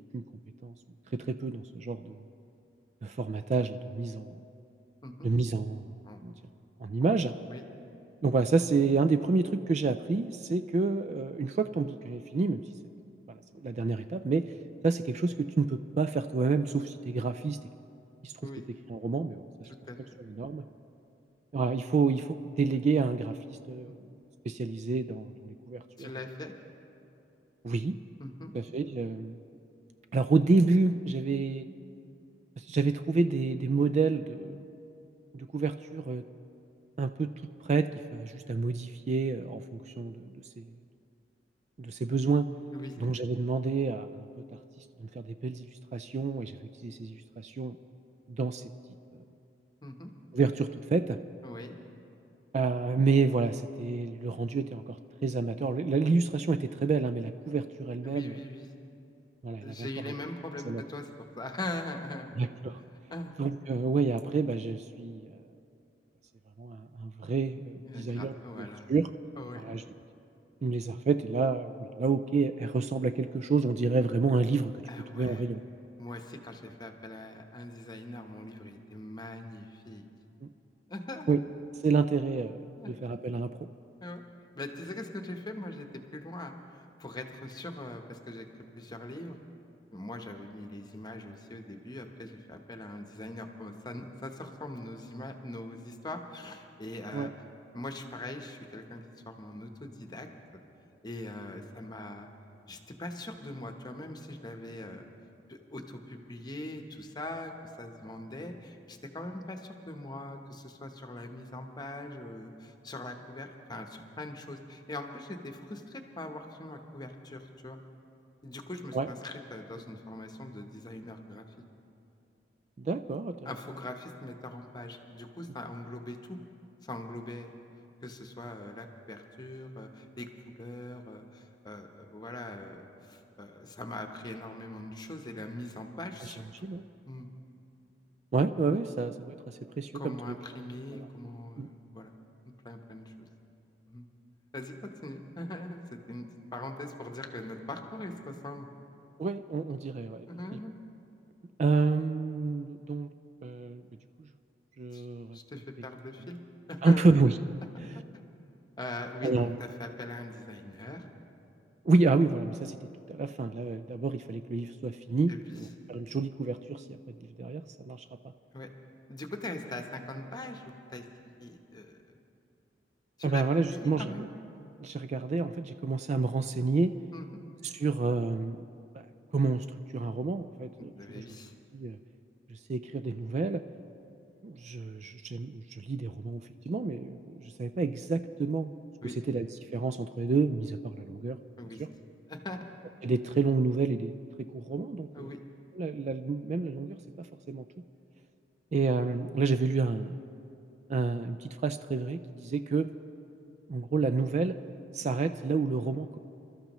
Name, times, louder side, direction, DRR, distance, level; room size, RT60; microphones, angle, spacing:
voice 1, 1.1-2.2 3.0-4.4 5.2-6.3 6.8-7.3 8.2-12.6 13.3-14.5 14.8-17.6 18.2-18.3 18.9-19.5 20.2-20.6 21.5-24.0 24.5-26.1 27.6-28.0 28.5-29.4 30.1-31.7 32.6-34.6 35.3-36.2 37.0-37.3 37.6-40.3 40.6-40.7 41.8-42.5 43.0-44.3 45.0-46.6 46.8-47.8 48.3-48.6 50.3-51.2 52.5-55.0 55.2-58.4 59.4-59.9 60.7-60.8 62.4-62.8 63.4-65.4 66.6-69.1 69.6-69.8 70.6-74.7 75.1-75.6 81.3-81.4 81.8-83.6 97.1-97.3 118.9-119.1 122.8-123.4 136.6-136.8 138.3-139.4 139.8-140.3 141.6-141.7 149.2-150.3 151.6-153.1 153.4-153.8 154.2-154.3 154.8-155.4 156.8-157.3 159.2-159.6 161.9-162.8 163.1-167.0 167.4-168.0 173.2-174.3 174.8-177.0 177.7-178.6 179.0-179.1 179.3-179.6 179.9-181.2 181.7-182.0 182.7-183.6 184.4-188.7 189.3-189.5 189.7-191.4 191.8-191.9 193.0-194.1 194.4-195.3 195.7-197.6 198.7-200.2 200.9-202.9 203.7-204.6 204.9-206.2, right 4 dB, 40° right, 10 dB, 0.3 m, -29 dB
voice 2, 26.0-26.5 28.2-28.5 42.7-43.0 49.8-50.1 51.4-51.7 58.0-58.7 59.6-62.3 63.1-63.4 67.9-68.9 69.4-69.6 74.9-75.4 76.0-80.0 80.9-81.3 82.8-82.9 84.0-84.2 84.5-86.5 87.0-88.5 88.8-89.3 89.9-97.3 97.7-100.3 101.0-102.3 102.7-105.1 105.5-107.5 107.8-117.8 118.4-121.4 123.4-126.4 126.8-127.5 128.0-136.4 137.1-137.3 139.9-142.1 142.6-143.3 143.9-144.1 144.5-146.3 146.5-148.7 150.3-150.7 154.9-155.1 155.3-156.4 156.7-157.2 157.7-158.0 158.8-161.1 165.3-165.6 168.5-168.7 169.1-172.0 173.2-173.4 173.7-174.3 177.1-177.3 180.8-181.5 189.0-189.2 191.6-191.8 192.3-192.6 195.1-195.4, left 1 dB, 25° left, 5 dB, 0.9 m, -42 dB
26.5 x 13.0 x 3.0 m, 2.7 s
head